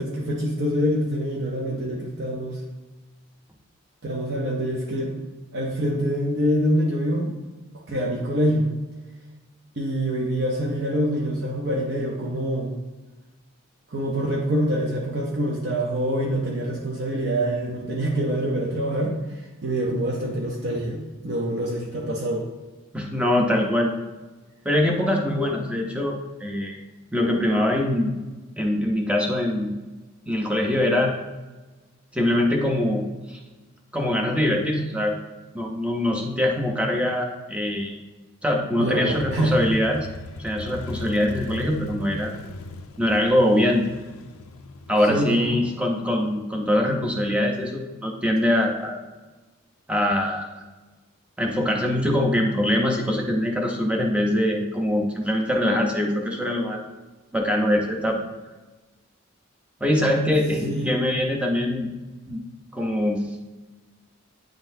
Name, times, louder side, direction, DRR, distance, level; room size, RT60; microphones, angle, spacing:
voice 1, 0.0-2.6 4.0-5.2 5.5-7.4 7.9-8.7 9.8-12.7 13.9-22.4 38.8-39.6 45.1-45.6 60.6-60.9, equal, 50° right, -2 dB, 0.7 m, -25 dB
voice 2, 22.9-23.9 24.6-26.8 27.1-28.1 28.6-29.7 30.3-31.1 32.1-33.4 33.9-35.2 35.5-38.0 38.4-40.1 40.4-42.3 43.0-43.9 44.9-49.0 49.9-50.6 51.4-56.8 57.3-58.2 59.8-61.9 62.3-62.4 62.7-63.3, left 1 dB, 5° right, 1 dB, 0.6 m, -23 dB
Motorcycle, 39.1-46.7, left 2 dB, 80° left, 0.5 m, -39 dB
9.1 x 3.9 x 2.6 m, 1.2 s
head